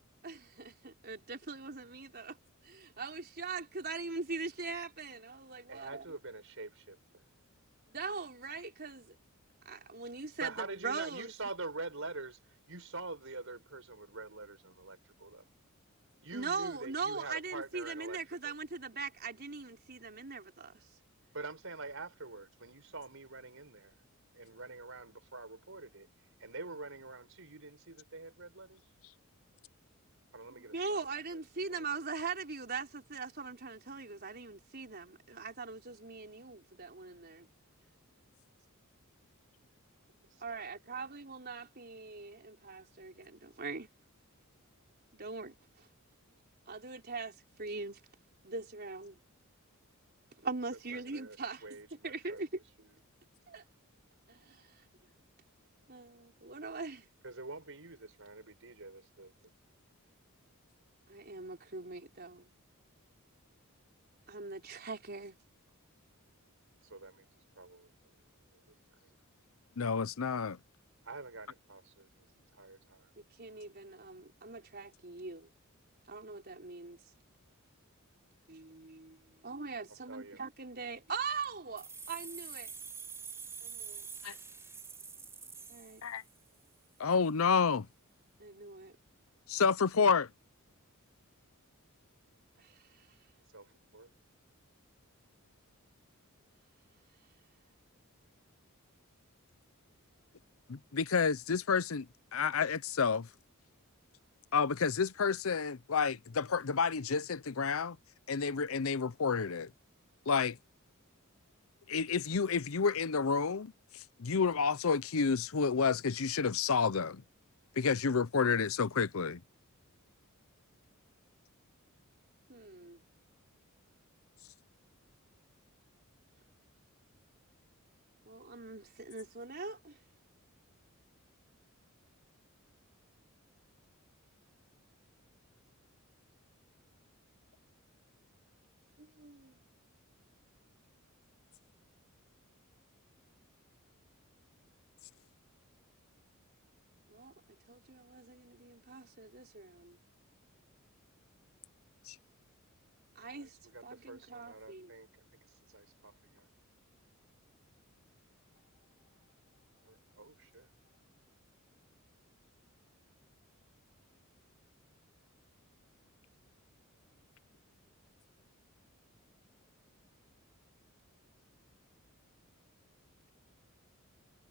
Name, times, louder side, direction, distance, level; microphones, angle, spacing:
voice 1, 0.2-2.4 2.6-6.0 7.9-9.1 9.6-11.3 16.3-20.8 30.7-37.5 40.4-43.9 45.1-45.9 46.7-48.0 48.4-49.2 50.4-51.6 52.0-52.5 53.5-53.6 54.3-54.7 55.9-57.1 61.1-62.5 64.3-65.4 73.2-75.5 76.1-77.0 78.5-79.2 79.4-82.7 83.6-84.1 85.7-86.0 88.4-89.0 92.6-92.7 122.5-123.0 128.3-130.0 139.0-139.6 147.1-150.0 153.2-153.5 153.8-154.9, right 4 dB, 50° right, 4.2 m, -41 dB
voice 2, 5.7-7.3 10.3-15.4 16.2-18.6 21.3-24.0 24.3-26.1 26.4-28.8 30.3-31.1 31.3-31.4 31.7-31.9 40.3-40.7 41.0-41.1 50.9-51.4 51.6-52.4 52.8-52.9 57.2-59.5 66.8-67.9 68.3-68.7 69.0-69.2 71.0-73.1 80.1-80.4 93.5-94.1 153.2-156.5 159.8-160.7, right 3 dB, 65° right, 7.1 m, -46 dB
voice 3, 69.8-70.6 84.2-84.3 86.0-86.2 87.0-87.9 89.5-90.3 100.7-102.1 102.3-103.3 104.5-108.0 108.3-109.7 110.3-110.6 111.9-113.7 114.2-117.2 117.8-119.4 152.1-152.2, left 5 dB, 75° left, 0.7 m, -30 dB
sound 1, 81.8-86.5, right 5 dB, 15° right, 6.2 m, -46 dB
head